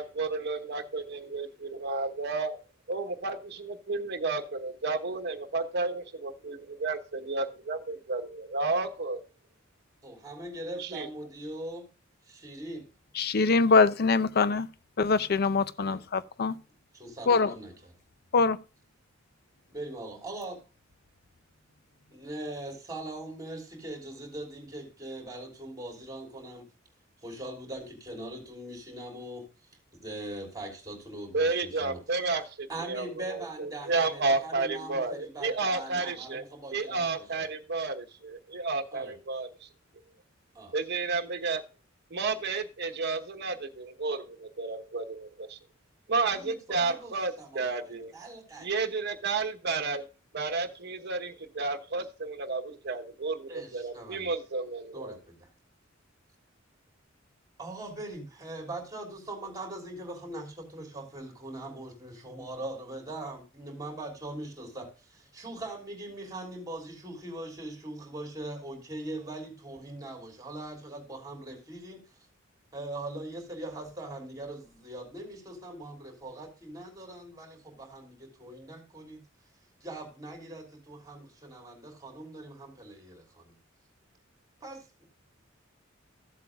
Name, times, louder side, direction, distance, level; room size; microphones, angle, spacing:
voice 1, 0.0-2.6 2.9-9.2 10.7-11.1 31.3-36.4 36.7-39.5 40.7-41.6 42.1-45.6 46.1-48.1 48.6-50.0 50.3-55.1, right 3 dB, 55° right, 1.1 m, -32 dB
voice 2, 10.0-11.9 12.2-12.8 15.8-16.0 16.9-17.9 19.7-20.6 22.1-26.7 27.2-29.5 29.9-32.0 32.7-37.5 38.9-39.2 40.5-40.7 46.2-48.7 53.5-54.3 54.9-55.1 57.6-72.0 72.7-79.2 79.8-83.5 84.6-85.0, right 1 dB, 20° right, 3.3 m, -41 dB
voice 3, 13.2-14.7 15.0-16.6 17.3-17.5 18.3-18.6, left 4 dB, 50° left, 0.5 m, -23 dB
14.5 x 7.7 x 2.4 m
head